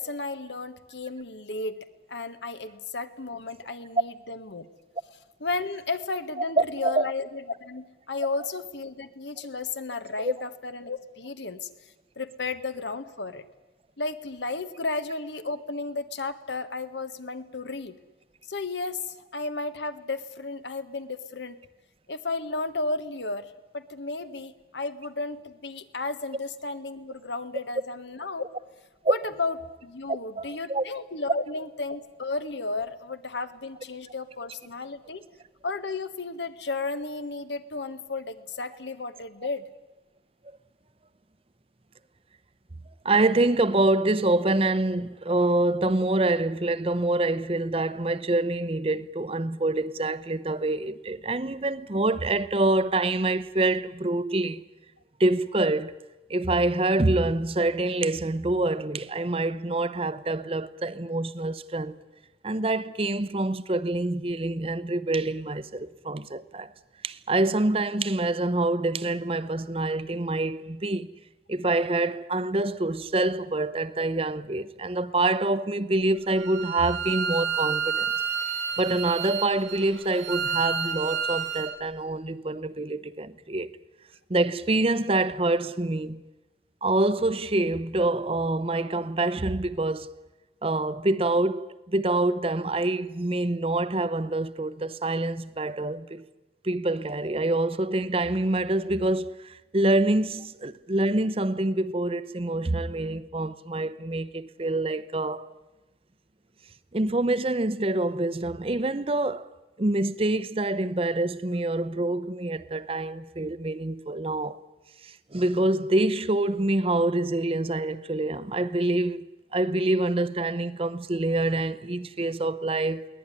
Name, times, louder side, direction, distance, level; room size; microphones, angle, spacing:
voice 1, 0.0-4.7 5.4-11.7 12.2-13.4 14.0-17.9 18.5-21.6 22.1-28.4 29.1-29.6 29.8-35.2 35.6-39.6, left 3 dB, 75° left, 1.5 m, -33 dB
voice 2, 6.6-7.1 10.2-10.3 29.0-29.1 30.1-30.8 43.0-54.6 55.2-56.0 56.3-62.0 62.4-66.7 67.0-71.1 71.5-78.1 78.8-83.7 84.3-86.2 86.8-90.1 90.6-96.2 96.6-105.5 106.9-109.5 109.8-114.6 115.0-123.1, right 2 dB, 30° right, 0.7 m, -26 dB
Bowed string instrument, 76.4-81.8, right 6 dB, 85° right, 2.3 m, -30 dB
22.5 x 18.5 x 10.0 m
head